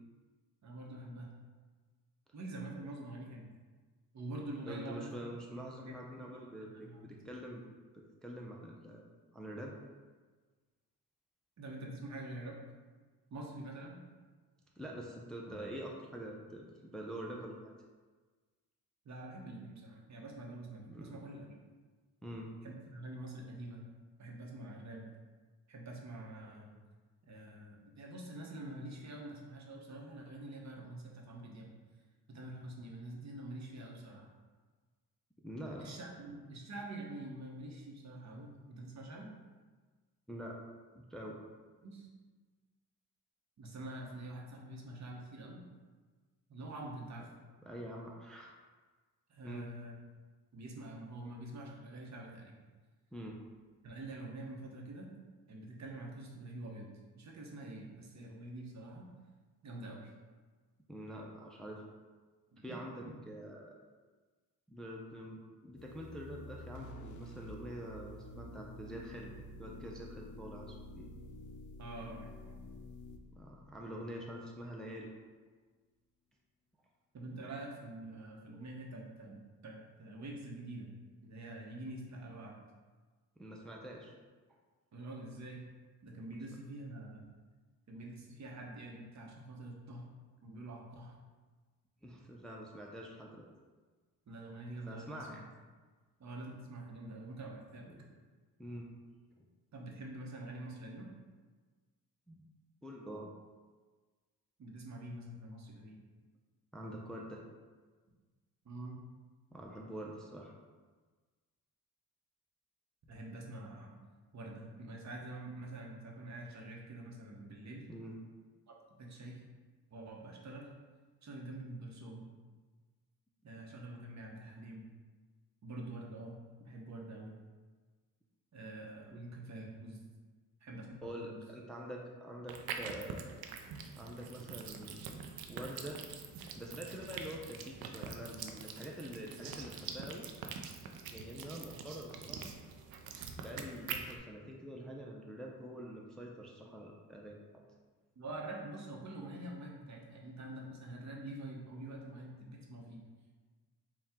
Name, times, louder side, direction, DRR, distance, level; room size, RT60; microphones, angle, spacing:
voice 1, 0.6-1.3 2.3-3.5 4.1-5.1 5.5-5.9 6.2-6.5 6.8-7.1 11.6-12.6 13.3-14.0 19.0-21.5 22.6-23.8 24.2-25.1 25.7-26.7 27.3-31.7 32.3-34.3 35.8-39.3 41.8-42.1 43.6-45.6 46.5-47.3 49.3-49.9 50.5-52.6 53.8-55.1 55.5-56.9 57.2-59.1 59.6-60.1 62.5-63.1 71.8-72.5 77.1-80.9 81.2-82.5 84.9-85.6 86.0-87.2 87.9-90.1 90.4-91.1 94.3-95.4 96.2-97.9 99.7-101.1 104.6-106.0 108.6-109.0 113.1-114.0 114.3-117.9 118.7-119.4 119.9-120.7 121.2-122.3 123.4-124.8 125.6-127.3 128.5-130.0 130.6-131.4 148.2-153.0, right 1 dB, 50° right, -1 dB, 0.9 m, -46 dB
voice 2, 4.7-7.6 7.9-9.1 9.3-9.8 14.8-17.7 20.9-21.2 22.2-22.5 35.4-35.9 40.3-40.6 40.9-41.4 47.6-48.5 49.4-49.7 53.1-53.4 60.9-61.8 62.6-63.7 64.7-69.3 69.6-71.1 73.3-75.1 77.3-77.4 83.4-84.1 92.0-93.5 94.9-95.4 97.9-98.0 98.6-98.9 102.3-102.4 102.8-103.3 106.7-107.4 109.5-110.5 117.9-118.2 129.1-129.2 131.0-133.4 134.0-135.0 135.5-136.0 136.5-140.3 141.1-142.5 143.4-147.4, equal, ahead, -1 dB, 0.5 m, -46 dB
sound 1, 65.8-74.4, left 1 dB, 55° left, 0.5 m, -50 dB
sound 2, 132.5-144.2, right 6 dB, 75° right, 0.5 m, -45 dB
4.3 x 2.3 x 3.6 m, 1.4 s
cardioid pair, 70°, 36 cm